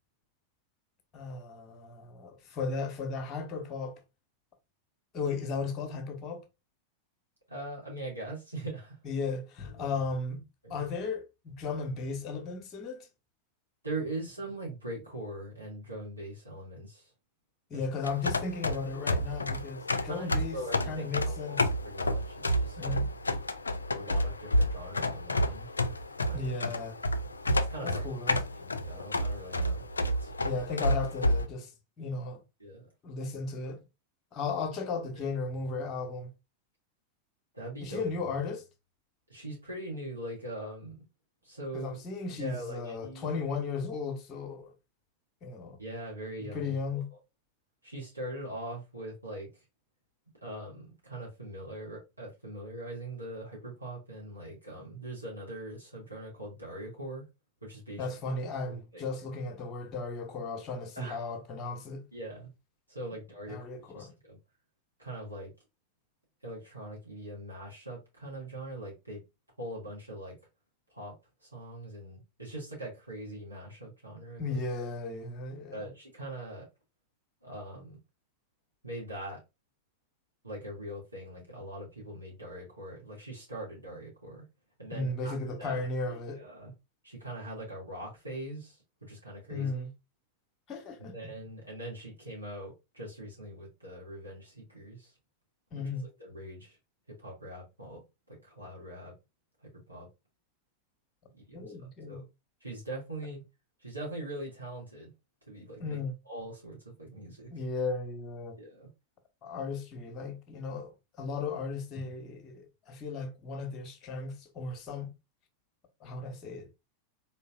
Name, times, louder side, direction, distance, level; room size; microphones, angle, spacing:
voice 1, 1.1-4.0 5.1-6.5 9.0-10.4 10.7-13.1 17.7-20.6 20.9-21.6 22.8-23.1 26.3-27.0 27.8-28.4 30.4-31.7 32.0-32.4 33.0-33.8 34.3-36.3 37.8-38.6 41.7-44.7 45.4-45.8 46.4-47.1 58.0-62.0 63.5-64.1 74.4-75.9 84.9-86.4 89.5-89.9 90.7-91.2 95.7-96.0 101.5-102.2 105.8-106.1 107.5-108.6 109.4-115.1 116.0-116.7, left 4 dB, 30° left, 1.1 m, -35 dB
voice 2, 7.5-9.0 9.6-10.0 10.6-10.8 13.8-17.1 17.7-18.0 18.7-18.8 20.0-23.0 24.0-25.7 26.2-26.6 27.7-28.1 28.5-30.3 32.6-32.9 35.2-35.3 37.5-38.0 39.3-41.0 41.4-42.0 42.4-43.4 45.8-47.0 47.8-49.6 50.4-57.2 57.6-58.1 58.7-59.1 61.0-61.2 62.1-62.5 62.9-64.4 65.0-65.5 66.4-69.2 69.6-70.4 70.9-71.1 71.4-74.6 75.7-76.7 77.4-78.0 78.8-79.4 80.4-84.4 84.8-86.7 87.0-89.7 91.0-95.1 95.7-95.8 96.2-96.8 97.2-98.0 98.3-99.1 99.6-100.1 101.3-102.2 102.6-103.4 103.8-105.1 105.5-106.0 106.3-107.5 108.6-108.9, right 1 dB, 85° right, 2.1 m, -42 dB
sound 1, 18.0-31.5, left 1 dB, 75° left, 0.4 m, -30 dB
4.0 x 3.8 x 2.4 m
figure-of-eight pair, 90°, 0 cm